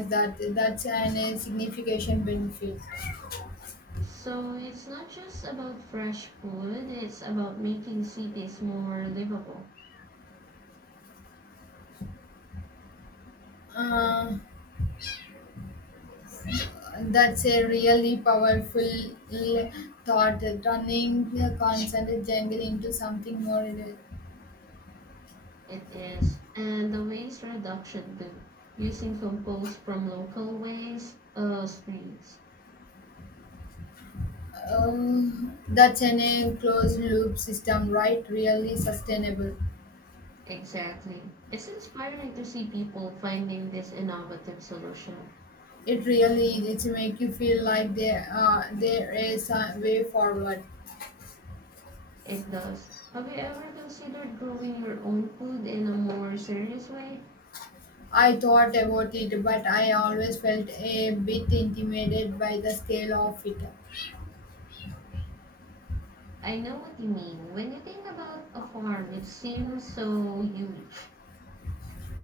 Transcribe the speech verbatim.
that that's an insignificant benefit. So it's not just about fresh food, it's about making cities more livable. Uh, that's a really powerful thought, turning a constant jungle into something more real. It is. And the waste reduction too, using compost from local waste uh, streams. Uh, that's an a closed loop system, right? Really sustainable. Exactly. It's inspiring to see people finding this innovative solution. It really is. It make you feel like there uh, there is a way forward. It does. Have you ever considered growing your own food in a more serious way? I thought about it, but I always felt a bit intimidated by the scale of it. I know what you mean. When you think about a farm, it seems so huge.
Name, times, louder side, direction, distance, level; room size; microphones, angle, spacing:
voice 1, 0.0-3.4 13.7-14.4 15.0-15.2 16.4-23.9 34.5-39.5 45.9-50.6 58.1-63.7 63.9-64.1, left 3 dB, 55° left, 1.0 m, -25 dB
voice 2, 4.0-9.7 25.7-32.4 40.4-45.4 52.2-57.4 66.4-71.1 71.9-72.0, right 2 dB, 20° right, 1.0 m, -35 dB
4.2 x 4.1 x 2.4 m
head